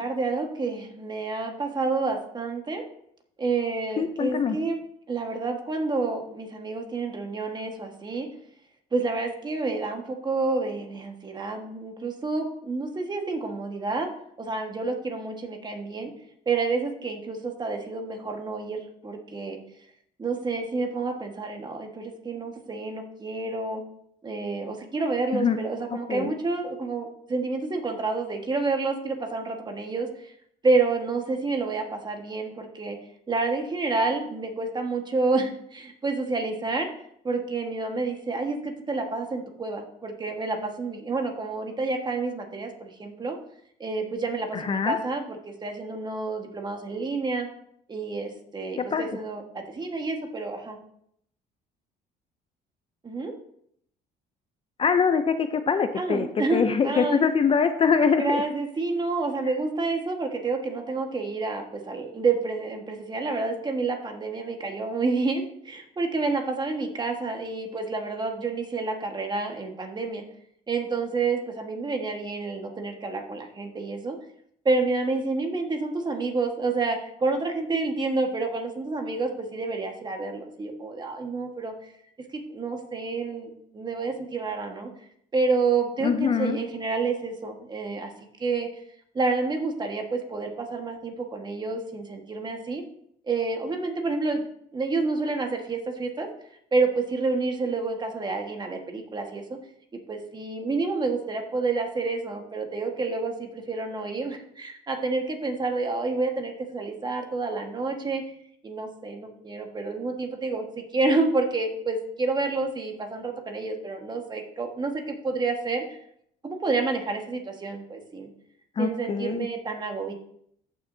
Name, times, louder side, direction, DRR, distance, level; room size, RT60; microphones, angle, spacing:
voice 1, 0.0-2.8 3.4-4.8 5.1-8.3 8.9-14.1 14.4-16.1 16.4-19.6 20.2-23.8 24.2-30.3 30.6-33.0 33.3-36.9 37.2-43.4 43.8-47.5 47.9-50.8 53.0-53.3 56.0-57.2 58.1-70.2 70.7-74.2 74.6-81.9 82.3-84.9 85.3-88.1 88.4-88.7 89.1-92.8 93.3-94.5 94.7-96.3 96.7-99.6 100.1-108.2 108.6-116.0 116.4-118.3 118.8-120.1, right 3 dB, 25° right, 3 dB, 1.5 m, -29 dB
voice 2, 4.0-4.6 25.3-25.6 26.1-26.3 44.5-45.0 48.8-49.1 54.8-58.5 86.0-86.6 118.8-119.5, left 6 dB, 35° left, 9 dB, 0.6 m, -24 dB
14.0 x 6.3 x 2.7 m, 0.70 s
cardioid pair, 110°, 17 cm